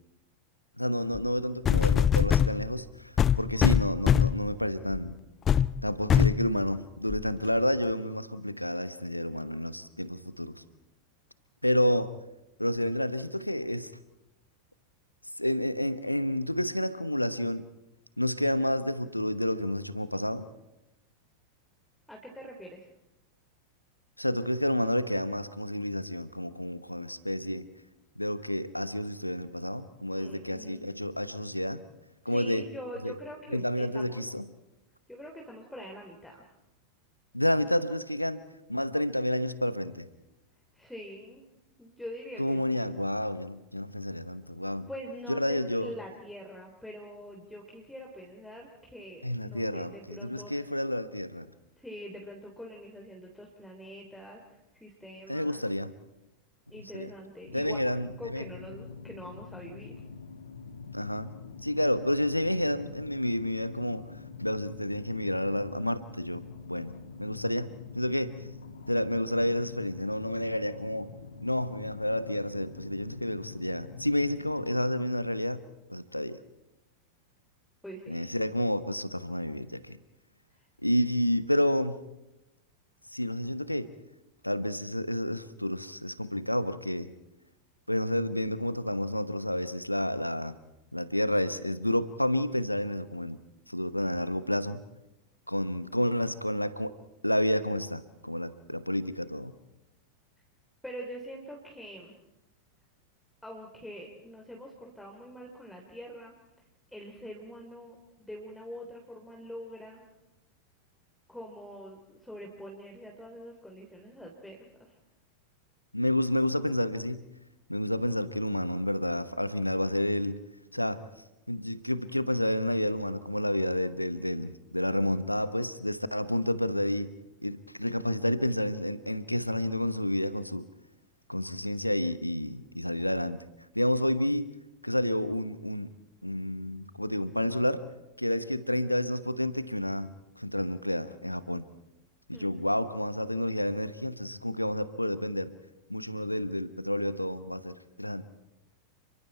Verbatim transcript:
No, no, no, no. Porque si no, no me parece nada. Tampoco es de una mano. Durante la verdad yo lo más complicado es de una mano en esos tiempos futuros. Pero los desgranamientos que es. En, en, en, ¿tú crees que esa acumulación nos crea más de futuros de los muchos como pasado? ¿A qué te refieres? O sea, yo creo que no que haya más comunicación como, como especie de lo que hace ustedes en el pasado, como de lo que hace hecho a la sociedad. Sí, yo, yo creo que estamos, yo creo que estamos por ahí a la mitad. De la verdad, es que hagan más de treinta años para adelante. Sí, yo diría que sí. Pues no sé si la Tierra, pero yo quisiera pensar que, no sé, de pronto, sí, de pronto colonización de otros planetas, sistemas, interesante. Igual como que no nos, que no vamos a vivir. Ajá. Sí, claro, pues yo sé que vivía como los que tenían que migrar a Marte. Yo, bueno, me gustaría, lo que me gustaría es que no me haría como, no, me encanta la vida de yo creo que sería, si me dijo, era la misma realidad, pues estaría ahí. Pues sí. Sería como, eso se pone muy bien. Y, pero, sí, yo siento que tal vez ese de los futuros es complicado porque, pues, no sé, yo creo que más por a veces la, la Tierra es duro para mí pensar en el futuro a largo plazo, con cómo nuestra forma, como la vida ya no está, como la, la política de todo. Pero yo siento que, aunque nos hemos cortado muy mal con la Tierra, el ser humano de una u otra forma logra como sobreponerse a todas esas condiciones adversas. Me gusta pensar que sí, me gusta pensar que mi mamá, ¿verdad? Al final va a ser el, o sea, yo, yo pensaría en la vida como la vida de, de, de, de la remontada, pues, de estar a punto de tratar ahí, de capacidad de pensar en qué están haciendo con su vida, con su conciencia y, y salir adelante. Digamos, hoy, que salió un, un, como digo, para ayudar, que es que tenga esas potentes que una interrelación en Japón. Y yo, wow, vamos a hacerlo ya en el entonces como que vamos a poder entender mucho de, de, de, de, de, de, de, de, de, de, de,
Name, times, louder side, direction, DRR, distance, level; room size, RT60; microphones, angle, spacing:
voice 1, 0.8-5.2 5.8-10.6 11.6-12.1 12.6-13.9 15.4-17.7 18.2-20.5 24.2-27.6 28.2-31.8 32.2-32.6 33.0-33.1 33.5-34.4 37.3-38.4 38.7-40.1 42.4-44.9 45.3-45.9 49.2-51.5 55.3-55.9 56.9-57.1 57.5-58.4 60.9-61.3 61.6-66.4 66.7-68.3 68.9-71.1 71.4-75.6 75.9-76.4 78.1-80.0 80.8-82.0 83.1-83.9 84.4-87.1 87.9-90.5 90.9-93.4 93.7-94.8 95.5-96.9 97.2-99.5 115.9-117.2 117.7-120.4 120.7-121.0 121.5-127.1 127.4-130.6 131.3-133.4 133.7-134.5 134.8-135.9 136.2-137.8 138.2-141.6 142.3-145.5 145.9-148.2, left 1 dB, 90° left, 15 dB, 1.0 m, -30 dB
sound 1, 1.1-1.2 1.7-2.5 3.2-4.4 4.9-5.1 5.5-5.7 6.1-6.4 7.1-7.2, left 9 dB, 25° left, 0.7 m, -22 dB
voice 2, 22.1-22.9 30.1-30.9 32.3-34.2 35.1-36.5 40.7-41.5 41.8-42.9 44.9-50.7 51.8-55.6 56.7-57.8 58.1-59.9 77.8-78.3 80.6-80.7 100.8-102.1 103.4-106.3 106.9-110.0 111.3-115.0 142.3-142.4, equal, 5° left, 0 dB, 3.1 m, -44 dB
sound 2, 57.5-74.7, left 4 dB, 70° left, 2.1 m, -45 dB
29.5 x 23.0 x 4.5 m, 0.96 s
figure-of-eight pair, 90°, 0 cm